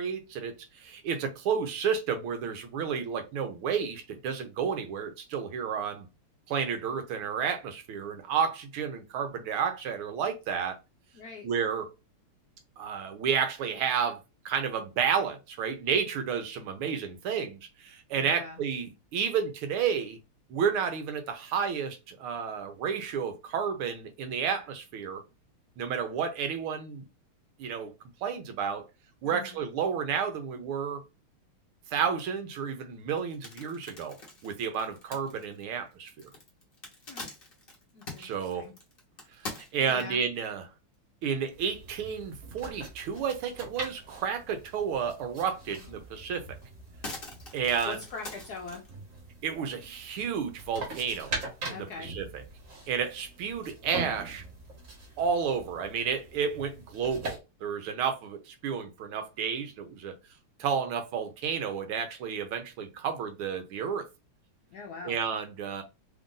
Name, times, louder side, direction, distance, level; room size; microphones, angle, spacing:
voice 1, 0.0-6.1 6.5-10.8 11.4-11.9 12.8-14.2 14.4-20.2 20.5-25.2 25.8-27.1 27.6-27.9 28.2-28.8 29.2-31.0 31.9-34.2 34.4-36.3 38.2-38.7 39.6-40.7 41.2-46.4 47.5-48.0 49.4-51.3 51.7-52.3 52.9-54.4 55.2-60.1 60.6-64.1 65.0-65.8, right 7 dB, 80° right, 1.7 m, -31 dB
voice 2, 11.1-11.5 18.1-18.6 29.2-29.6 37.1-37.3 37.9-38.7 39.9-40.2 47.8-48.8 51.7-52.1 64.7-65.2, left 4 dB, 65° left, 1.0 m, -42 dB
sound 1, 33.2-40.4 40.9-41.0 41.5-41.6 41.9-42.7 43.1-44.0 44.4-44.5 45.9-46.0 46.4-48.9, left 2 dB, 35° left, 1.0 m, -44 dB
sound 2, 41.5-57.4, right 2 dB, 40° right, 1.6 m, -43 dB
3.8 x 2.5 x 3.7 m
omnidirectional pair, 2.4 m